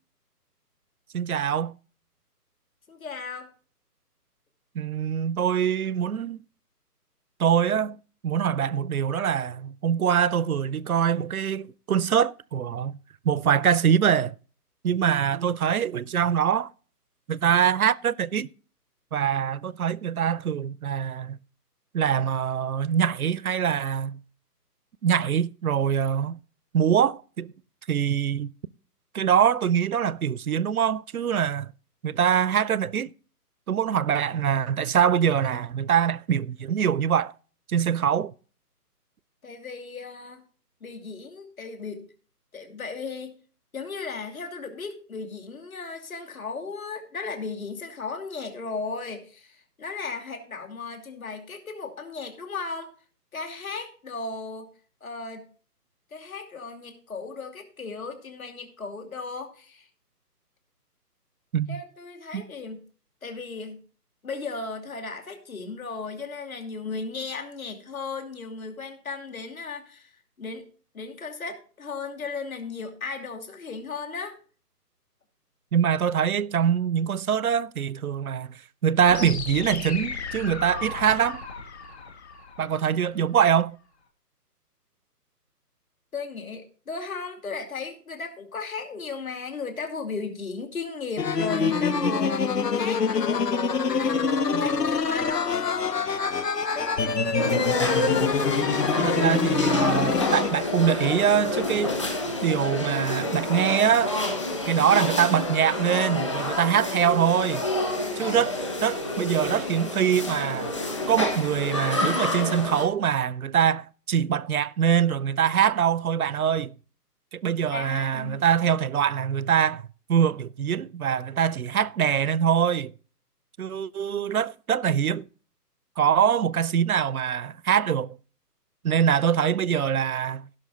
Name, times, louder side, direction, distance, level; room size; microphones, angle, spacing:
voice 1, 1.1-1.8 4.8-6.4 7.4-13.0 13.2-14.3 14.8-16.7 17.3-18.5 19.1-21.4 21.9-24.2 25.0-26.4 26.7-27.5 27.9-28.5 29.1-31.7 32.0-33.1 33.7-37.3 37.7-38.3 61.5-61.8 62.3-62.4 75.7-81.4 82.6-83.8 94.5-94.6 99.0-102.0 102.4-104.2 104.7-107.7 108.2-110.8 111.1-116.7 117.3-122.9 123.6-125.3 126.0-128.2 128.8-130.5, right 8 dB, 65° right, 0.6 m, -24 dB
voice 2, 2.9-3.5 39.4-40.4 40.8-42.1 42.5-43.3 43.7-52.9 53.3-54.7 55.0-55.5 56.1-59.9 61.7-62.8 63.2-63.8 64.2-70.7 70.9-74.4 86.1-93.5 93.9-96.0 96.7-98.0 117.7-118.4, left 4 dB, 55° left, 2.7 m, -36 dB
sound 1, 79.1-83.1, left 5 dB, 40° left, 2.1 m, -36 dB
sound 2, 91.2-100.5, left 5 dB, 75° left, 1.3 m, -25 dB
sound 3, 97.4-112.8, left 2 dB, 20° left, 1.0 m, -28 dB
16.5 x 6.1 x 3.9 m
hypercardioid pair, 170°, 48 cm